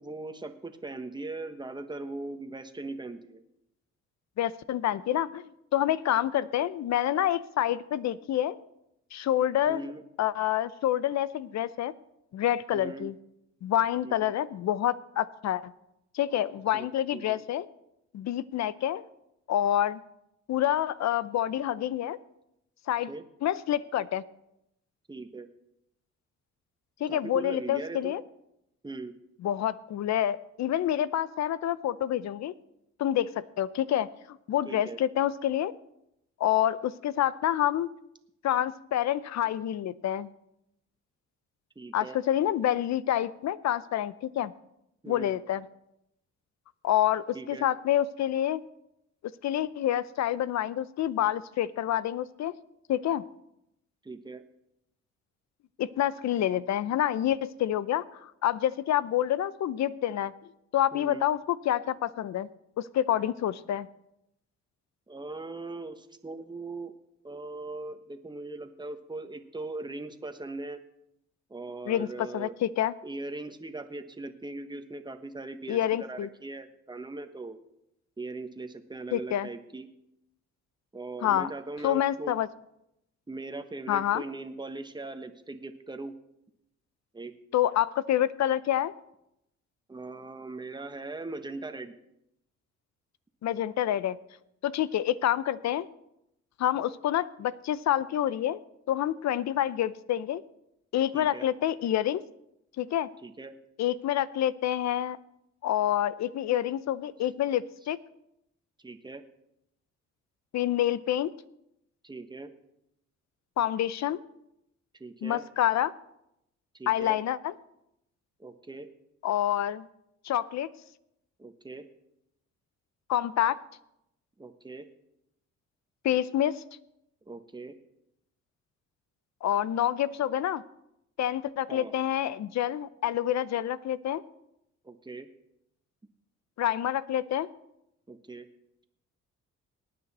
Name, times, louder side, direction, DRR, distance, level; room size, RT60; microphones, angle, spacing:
voice 1, 0.0-3.4 9.7-10.0 12.7-13.1 14.0-14.4 16.7-17.4 23.1-23.2 25.1-25.5 27.1-28.1 28.8-29.1 34.6-35.0 41.7-42.2 45.0-45.3 47.3-47.7 54.0-54.4 60.9-61.3 65.1-66.9 67.2-70.8 71.5-72.6 73.0-77.6 78.2-79.9 80.9-82.3 83.3-86.1 87.1-87.3 89.9-91.9 101.1-101.5 103.2-103.5 108.8-109.2 112.0-112.5 115.0-115.4 116.7-117.2 118.4-118.9 121.4-121.9 124.4-124.9 127.3-127.7 131.7-131.9 134.8-135.3 138.1-138.5, right 2 dB, 15° right, 8 dB, 1.2 m, -40 dB
voice 2, 4.4-8.6 9.1-9.9 10.2-11.9 12.3-13.1 13.6-15.6 16.1-17.7 18.1-19.0 19.5-20.0 20.5-22.2 22.9-23.1 23.4-24.2 27.0-28.2 29.4-32.5 33.0-34.1 34.5-35.7 36.4-37.9 38.4-40.3 41.9-44.5 45.1-45.6 46.8-48.6 49.4-52.5 52.9-53.2 55.8-60.3 60.7-62.5 62.8-63.9 71.9-72.1 72.3-72.9 75.7-76.3 79.1-79.5 81.2-81.5 81.8-82.5 83.9-84.2 87.5-88.9 93.4-94.2 94.6-95.9 96.6-98.6 98.9-100.4 100.9-102.2 102.8-103.1 103.8-105.2 105.6-108.0 110.5-111.3 113.6-114.2 115.2-115.9 116.9-117.5 119.2-119.9 120.2-120.7 123.1-123.6 126.0-126.6 129.4-130.6 131.2-134.2 136.6-137.5, left 11 dB, 65° left, 17 dB, 0.7 m, -27 dB
18.5 x 9.5 x 4.2 m, 0.81 s
cardioid pair, 90°, 30 cm